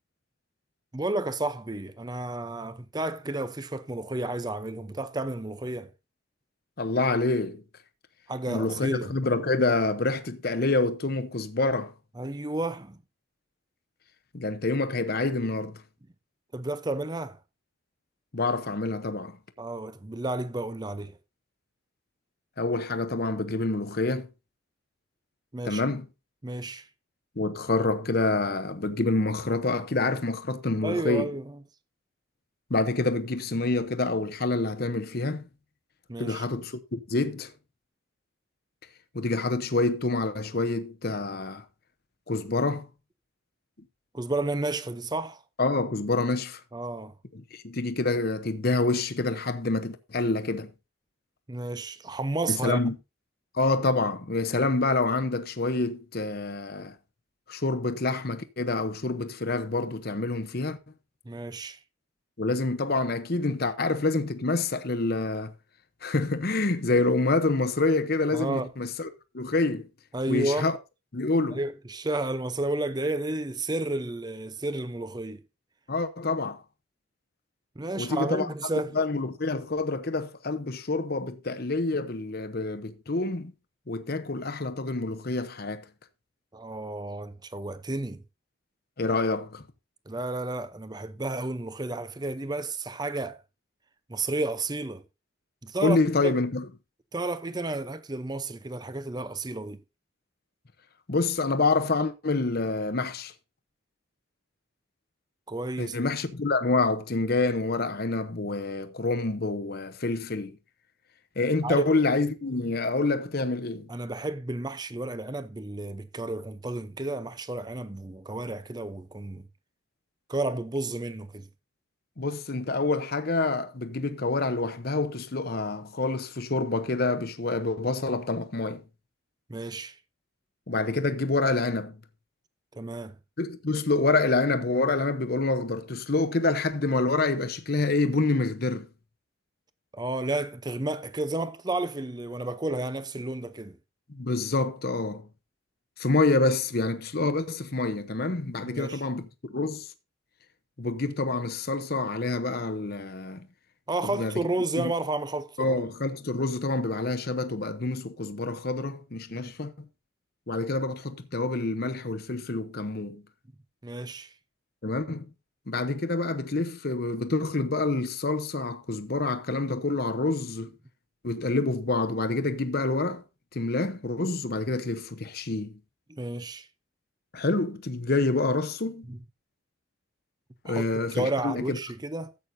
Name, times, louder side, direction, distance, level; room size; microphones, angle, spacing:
voice 1, 0.9-5.9 8.3-9.1 12.2-13.0 16.5-17.4 19.6-21.2 25.5-25.8 26.4-26.9 30.8-31.6 36.1-36.5 44.1-45.4 46.7-47.1 51.5-52.8 61.2-61.8 68.3-68.7 70.1-70.7 71.5-75.4 77.8-78.9 86.5-88.2 90.1-93.4 94.1-95.0 95.6-96.0 96.2-96.3 97.1-99.8 105.5-105.9 111.6-111.8 113.9-119.5 120.3-121.5 129.5-130.0 132.7-133.2 139.9-143.8 148.6-149.0 153.9-155.9 159.3-159.5 163.8-164.3 176.1-176.7 179.1-179.2 180.6-180.8 181.1-182.3, right 2 dB, 20° right, 0.6 m, -32 dB
voice 2, 6.8-7.6 8.5-11.9 14.3-15.8 18.3-19.4 22.6-24.3 25.6-26.1 27.4-31.3 32.7-35.5 36.2-37.5 39.1-41.6 42.3-42.9 45.6-46.6 47.3-50.7 52.5-53.0 53.5-56.9 57.5-60.8 62.4-65.5 66.0-69.9 70.3-70.8 71.1-71.6 75.9-76.6 78.0-78.5 78.9-83.5 83.9-85.9 89.0-89.6 95.8-96.6 101.1-103.3 105.8-110.6 111.4-113.9 122.2-128.8 130.7-132.0 133.4-138.9 144.1-145.3 146.0-149.9 150.8-153.5 154.0-154.3 154.8-154.9 155.6-159.9 160.5-163.2 164.8-165.3 165.7-170.7 171.2-173.2 173.5-175.8 177.3-179.1 180.6-181.8, left 3 dB, 50° left, 0.9 m, -27 dB
13.5 x 8.4 x 2.7 m
head